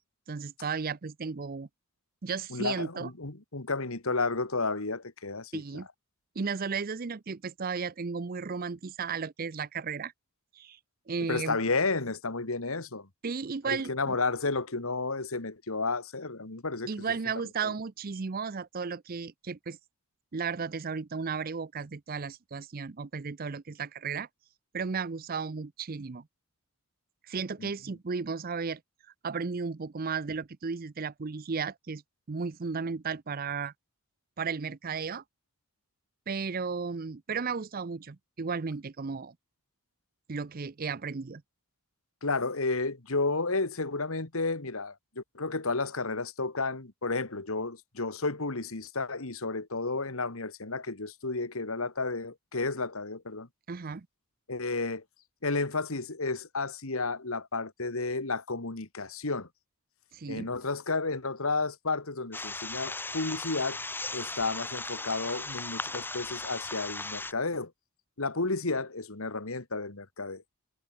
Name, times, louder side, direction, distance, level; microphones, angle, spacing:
voice 1, 0.3-1.7 2.2-3.1 5.5-5.9 6.4-10.1 10.6-10.8 11.1-11.6 13.2-14.2 16.9-19.8 20.3-24.3 24.7-26.3 27.3-28.8 29.2-32.0 32.3-33.7 34.4-35.2 36.3-39.3 40.3-41.4 53.7-54.1 60.1-60.5, right 5 dB, 40° right, 0.5 m, -34 dB
voice 2, 2.5-5.6 11.3-13.1 13.6-16.9 17.6-17.7 27.6-27.7 42.2-53.5 54.5-55.0 55.4-59.5 60.3-63.8 64.1-67.7 68.2-70.4, left 3 dB, 70° left, 2.0 m, -32 dB
sound 1, 62.3-67.3, left 2 dB, 10° left, 1.6 m, -37 dB
head